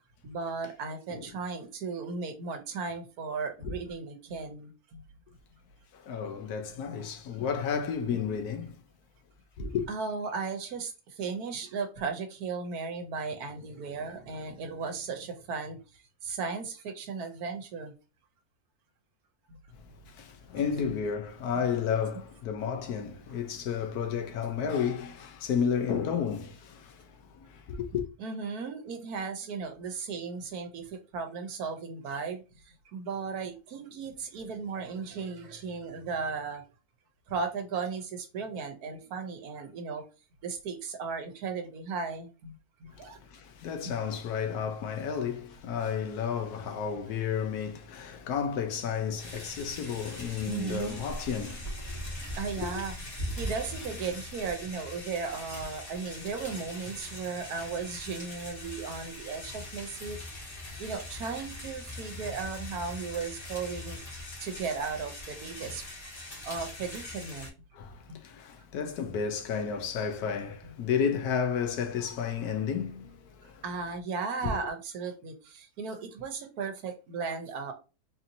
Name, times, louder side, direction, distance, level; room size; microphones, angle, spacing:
voice 1, 0.2-5.0 9.9-15.8 16.2-17.9 19.5-19.6 20.6-20.7 28.2-36.6 37.3-40.0 40.4-43.2 43.8-43.9 50.5-51.0 52.4-60.2 60.8-64.0 64.4-65.8 66.4-67.5 68.1-68.2 73.6-77.7, right 5 dB, 75° right, 1.3 m, -36 dB
voice 2, 5.9-8.8 9.6-9.8 19.7-28.1 43.0-51.7 52.6-52.7 67.7-73.6 74.4-74.6, left 7 dB, 80° left, 1.2 m, -32 dB
sound 1, 49.2-67.5, left 1 dB, 50° left, 1.7 m, -41 dB
4.2 x 2.8 x 2.6 m
omnidirectional pair, 1.6 m